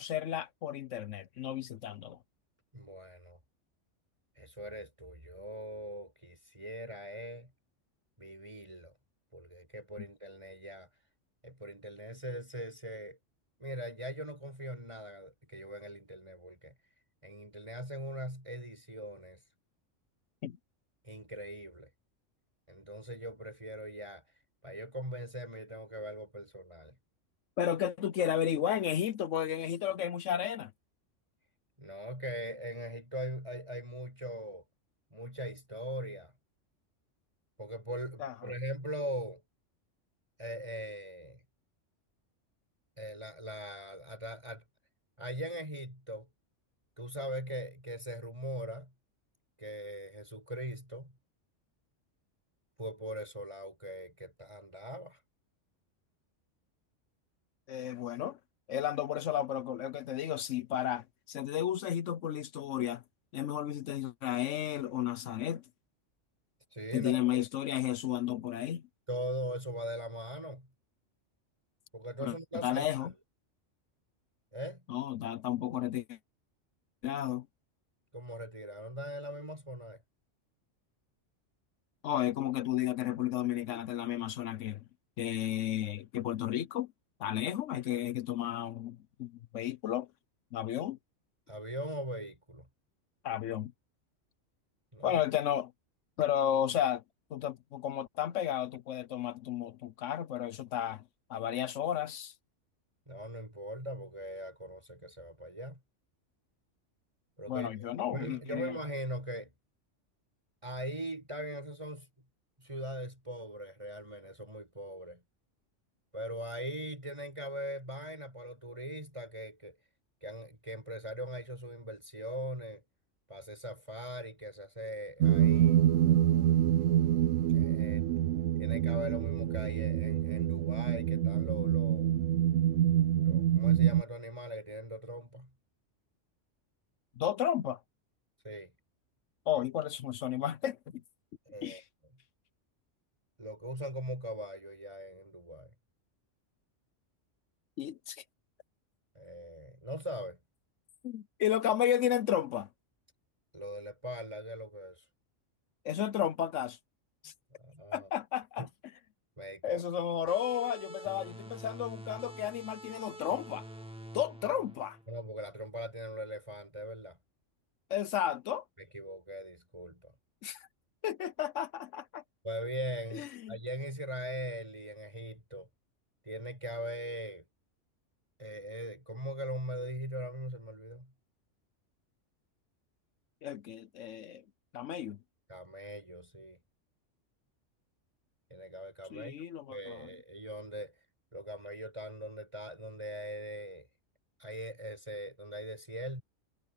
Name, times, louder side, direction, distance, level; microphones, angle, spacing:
voice 1, 0.0-2.2 20.4-20.6 27.6-30.7 38.2-38.5 57.7-58.4 58.7-63.0 63.3-65.6 66.9-68.8 72.2-73.1 74.9-76.2 77.0-77.5 82.0-84.8 85.2-86.9 87.2-90.1 90.5-91.0 93.2-93.7 95.0-95.7 96.2-97.0 97.3-101.0 101.3-102.3 107.5-108.8 137.2-137.8 139.5-141.0 141.6-141.8 147.8-148.2 151.0-152.7 155.8-156.8 157.2-157.3 157.9-158.7 159.6-163.6 164.1-165.0 167.9-168.6 170.4-170.7 171.0-172.2 173.1-173.6 183.4-184.4 184.7-185.2 189.1-190.1, left 11 dB, 80° left, 1.1 m, -33 dB
voice 2, 2.7-3.4 4.4-7.5 8.2-8.9 9.3-10.9 11.4-13.2 13.6-16.7 17.2-19.4 21.0-21.9 22.7-24.2 24.6-27.0 31.8-34.6 35.1-36.3 37.6-39.4 40.4-41.4 43.0-44.6 45.2-46.3 47.0-48.9 49.6-51.1 52.8-55.2 66.7-67.4 69.1-70.7 71.9-72.9 74.5-74.8 78.1-80.0 91.5-92.7 94.9-95.2 103.1-105.8 107.4-109.5 110.6-112.1 112.6-115.2 116.1-119.8 120.2-122.8 123.3-125.9 127.5-128.1 128.6-132.2 133.2-135.5 138.4-138.7 141.5-141.8 143.4-145.7 149.1-150.4 153.5-155.0 157.5-158.1 158.6-158.7 159.4-159.8 165.1-167.2 168.9-170.1 172.4-175.7 176.2-177.4 178.4-181.1 185.5-186.6 188.5-189.4 189.7-190.9 191.3-193.9 194.4-196.2, equal, 25° right, 6.8 m, -41 dB
sound 1, 125.2-134.0, right 11 dB, 85° right, 0.9 m, -26 dB
sound 2, 160.3-165.5, right 1 dB, 5° right, 1.8 m, -47 dB
omnidirectional pair, 1.3 m